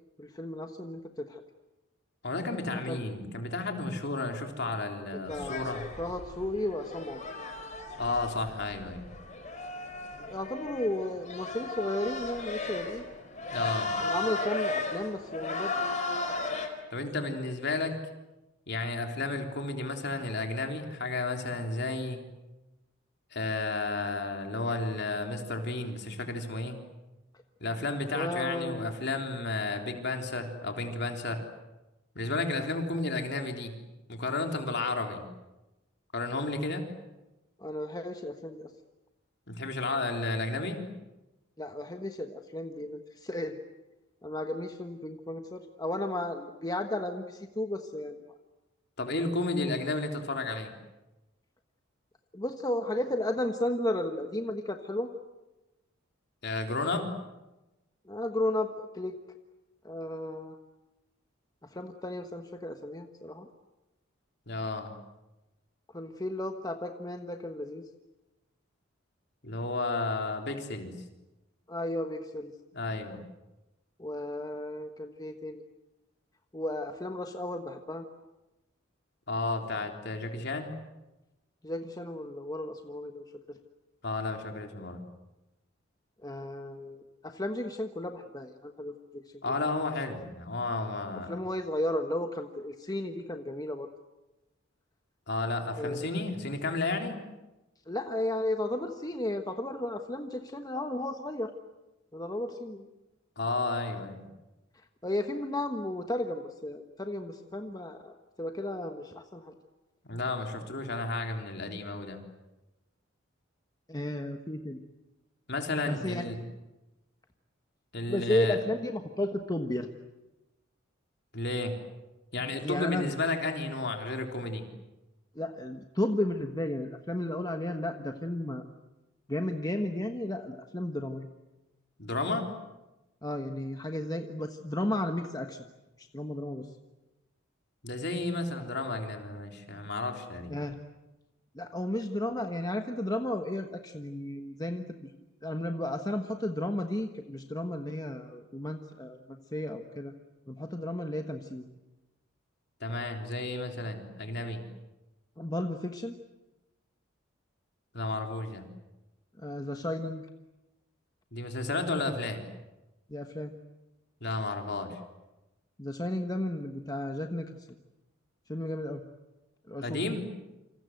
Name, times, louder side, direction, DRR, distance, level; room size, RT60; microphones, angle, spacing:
voice 1, 0.2-1.4 2.7-3.0 5.3-7.2 10.2-13.0 14.0-15.7 28.1-29.0 37.6-38.7 41.6-43.6 44.2-48.2 52.3-55.1 58.0-59.2 59.8-60.6 61.6-63.5 65.9-67.8 71.7-72.5 74.0-75.6 76.5-78.1 81.6-83.6 86.2-89.5 91.3-93.9 95.8-96.1 97.9-101.5 102.1-102.9 105.0-109.5 113.9-114.8 115.8-116.3 118.1-119.9 122.6-123.1 125.3-128.6 129.3-131.3 133.2-135.6 136.0-136.7 140.5-140.8 141.5-150.1 150.5-151.7 155.4-156.2 159.4-160.3 163.1-163.6 165.8-167.7 168.5-169.0 169.7-170.0, left 1 dB, 20° left, 5 dB, 1.3 m, -34 dB
voice 2, 2.2-5.8 8.0-9.1 13.5-13.9 16.9-17.9 18.7-22.2 23.3-26.8 27.6-31.4 32.2-33.7 34.1-35.3 36.1-36.9 39.5-40.8 49.0-50.7 56.4-57.1 64.5-64.9 69.4-70.9 72.7-73.2 79.3-80.7 84.0-85.0 89.4-91.4 95.3-97.2 103.4-104.3 110.0-112.2 115.5-116.4 117.9-118.6 121.3-121.7 122.3-124.6 132.0-132.5 137.8-140.6 152.8-154.6 157.9-158.6 161.3-162.4 164.2-165.0 169.8-170.2, left 2 dB, 55° left, 4 dB, 3.6 m, -32 dB
sound 1, 5.3-16.7, left 3 dB, 35° left, 4.3 m, -35 dB
28.5 x 26.5 x 8.0 m, 1.0 s
head